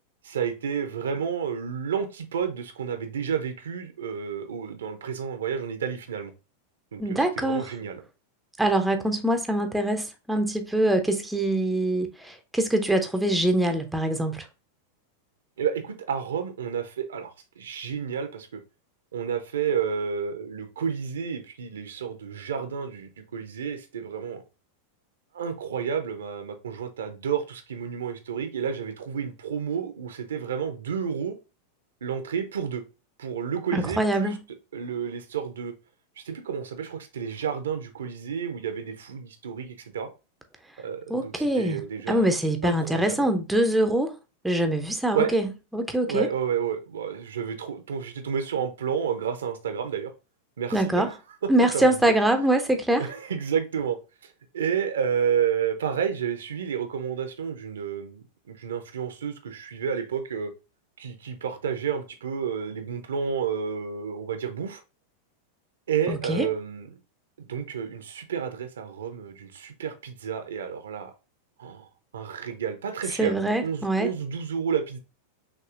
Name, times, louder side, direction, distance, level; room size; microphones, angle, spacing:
voice 1, 0.2-6.3 6.9-8.0 15.6-18.5 19.1-24.4 25.3-31.3 32.0-32.8 33.2-34.4 34.7-35.7 36.2-40.1 40.8-42.3 42.6-43.3 45.1-45.3 46.1-50.1 50.6-51.2 51.6-52.5 53.0-54.0 54.2-60.5 61.0-64.8 65.9-66.9 67.4-71.1 71.6-71.9 72.1-73.3 73.6-75.0, right 7 dB, 65° right, 0.7 m, -30 dB
voice 2, 7.0-7.6 8.6-14.4 33.7-34.4 41.1-41.8 42.1-44.1 44.4-46.3 50.7-51.1 51.5-53.1 66.1-66.5 73.2-74.1, right 1 dB, 5° right, 0.6 m, -24 dB
5.9 x 2.7 x 2.5 m
figure-of-eight pair, 90°, 0 cm